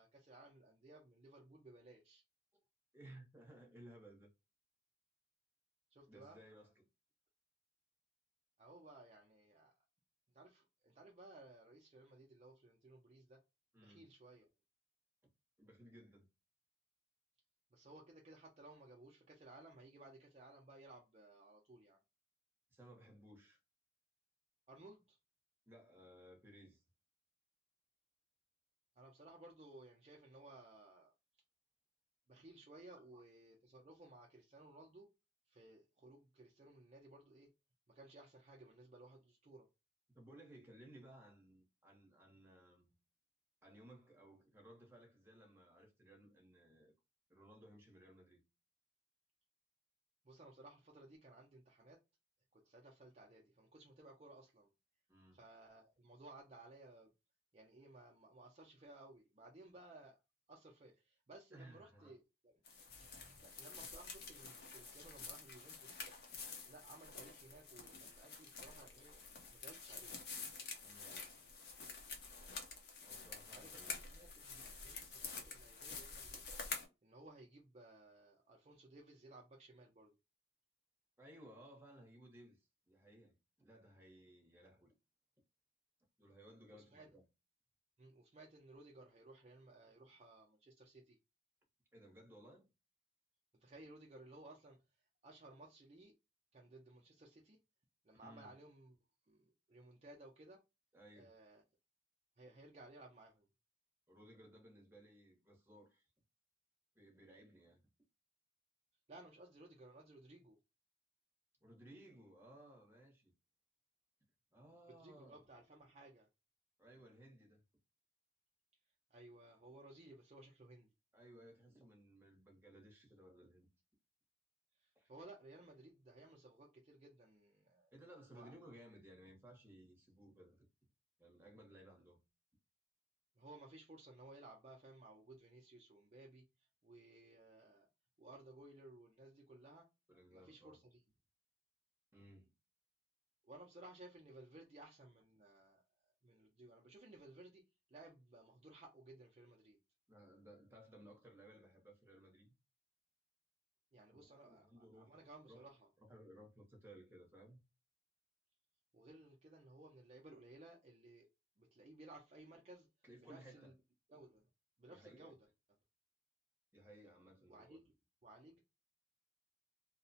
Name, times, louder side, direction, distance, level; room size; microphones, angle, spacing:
voice 1, 0.0-2.2 5.9-6.4 8.6-9.7 10.3-13.4 13.8-14.5 17.7-22.0 24.7-25.2 29.0-31.1 32.3-35.1 35.5-37.5 37.9-39.7 50.2-52.0 52.5-54.7 55.3-57.1 57.5-60.2 60.5-62.5 63.4-66.0 66.7-69.2 69.5-70.2 73.5-76.5 77.0-80.2 86.7-87.1 88.0-91.2 93.6-96.1 96.5-97.6 98.0-99.0 99.3-100.6 101.1-101.6 102.4-103.5 109.1-110.6 115.0-116.3 119.1-120.9 124.7-127.9 128.3-128.6 133.4-137.9 138.2-139.9 140.3-141.0 143.4-145.8 146.2-147.6 147.9-149.8 153.9-155.9 158.9-161.3 161.6-162.9 163.2-163.7 164.1-164.5 164.8-165.4 167.5-167.9 168.2-168.6, right 2 dB, 35° right, 0.4 m, -59 dB
voice 2, 2.9-4.3 6.1-6.9 13.7-14.0 15.6-16.3 22.7-23.6 25.7-26.8 33.1-33.2 40.1-42.9 43.6-46.9 47.3-48.4 55.1-55.4 61.5-62.2 70.8-71.5 73.0-74.1 81.2-84.9 86.2-87.3 91.9-92.7 98.1-98.5 100.9-101.3 104.1-106.1 106.9-107.9 111.6-113.3 114.5-115.4 116.8-117.6 121.1-123.7 125.0-125.1 127.9-130.6 131.2-132.2 140.1-140.8 142.1-142.5 150.1-152.5 154.4-155.1 155.4-155.6 156.0-157.6 163.0-163.7 164.9-165.4 166.7-167.8, right 1 dB, 15° right, 0.8 m, -60 dB
sound 1, 62.6-76.9, left 4 dB, 65° left, 0.7 m, -49 dB
2.8 x 2.0 x 2.7 m
head